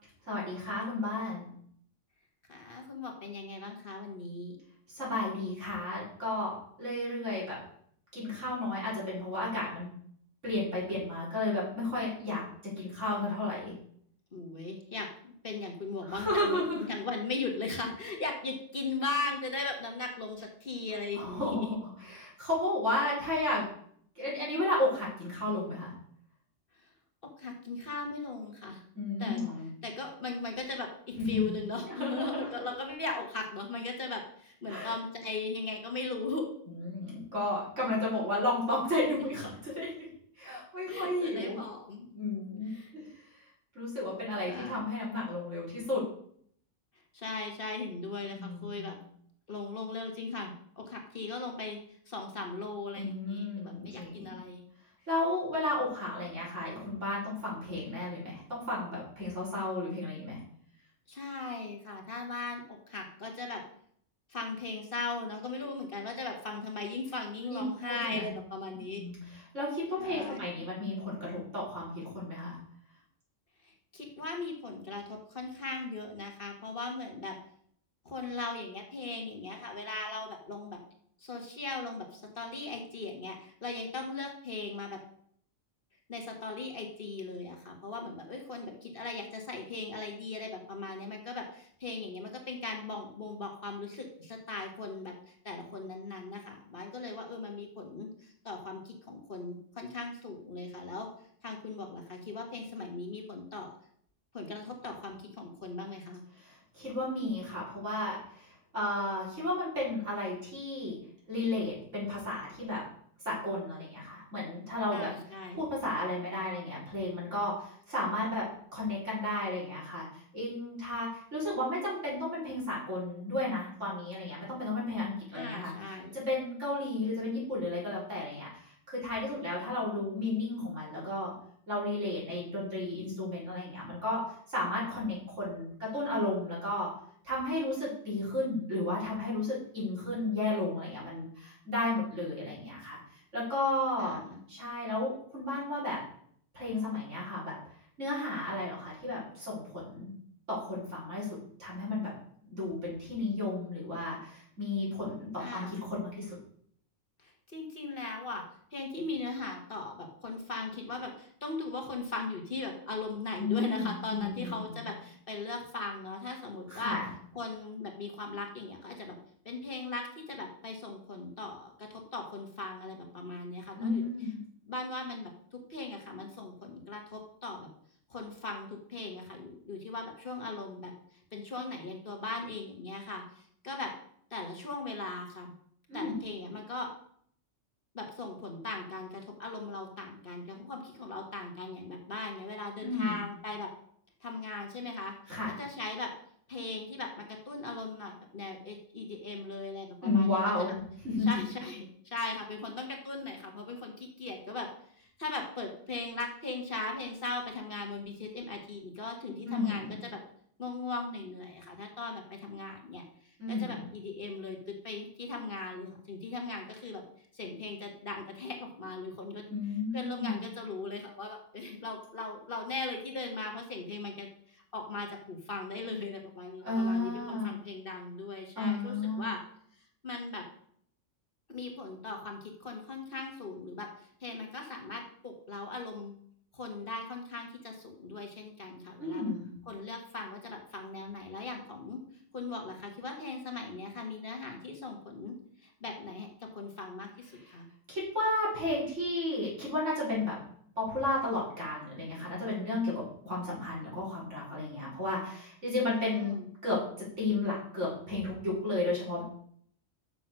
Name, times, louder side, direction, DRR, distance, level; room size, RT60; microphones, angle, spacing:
voice 1, 0.3-1.5 4.9-7.6 8.1-9.9 10.4-13.7 16.0-16.8 21.2-23.7 24.2-25.9 28.9-29.7 31.2-31.6 31.9-32.5 34.7-34.9 36.7-40.1 40.4-41.6 42.1-43.1 43.7-46.0 48.3-49.0 52.9-54.4 55.1-60.4 67.5-68.3 69.0-72.6 106.4-111.0 111.3-112.8 113.2-115.1 115.6-118.4 118.7-125.7 126.1-131.3 131.7-134.2 134.5-136.9 137.2-143.0 143.3-144.2 144.5-146.0 146.5-147.6 148.0-150.1 150.5-152.1 152.5-156.3 163.4-164.8 166.7-167.1 173.7-174.4 185.9-186.1 192.8-193.2 195.3-195.6 200.0-201.3 209.4-210.0 213.4-213.9 219.5-220.4 226.6-227.5 228.6-229.3 239.0-239.5 247.9-250.4 250.8-252.9 253.2-256.3 256.6-259.2, left 2 dB, 80° right, -6 dB, 4.5 m, -33 dB
voice 2, 2.5-4.6 14.3-21.8 26.7-26.8 27.2-28.8 29.2-29.4 29.8-36.5 39.2-39.5 40.9-42.1 42.7-42.9 44.4-44.9 47.1-48.9 49.5-51.8 52.1-54.6 61.1-63.6 64.3-69.0 70.0-70.4 73.6-77.4 78.0-80.8 81.2-85.0 86.1-101.1 101.4-103.7 104.3-106.2 114.9-115.6 125.3-126.3 144.0-144.4 155.4-155.9 157.2-158.4 158.7-167.0 167.3-169.2 169.4-174.0 174.7-177.7 178.1-180.9 181.3-183.9 184.3-185.5 185.9-186.9 187.9-193.7 194.2-195.1 195.5-196.1 196.5-200.4 201.3-210.2 210.6-217.0 217.3-219.4 219.9-229.4 229.8-230.5 231.5-236.1 236.5-239.3 239.7-242.0 242.3-247.7 255.7-256.5, left 3 dB, 50° left, 2 dB, 1.6 m, -39 dB
6.8 x 6.0 x 6.5 m, 0.63 s
omnidirectional pair, 1.3 m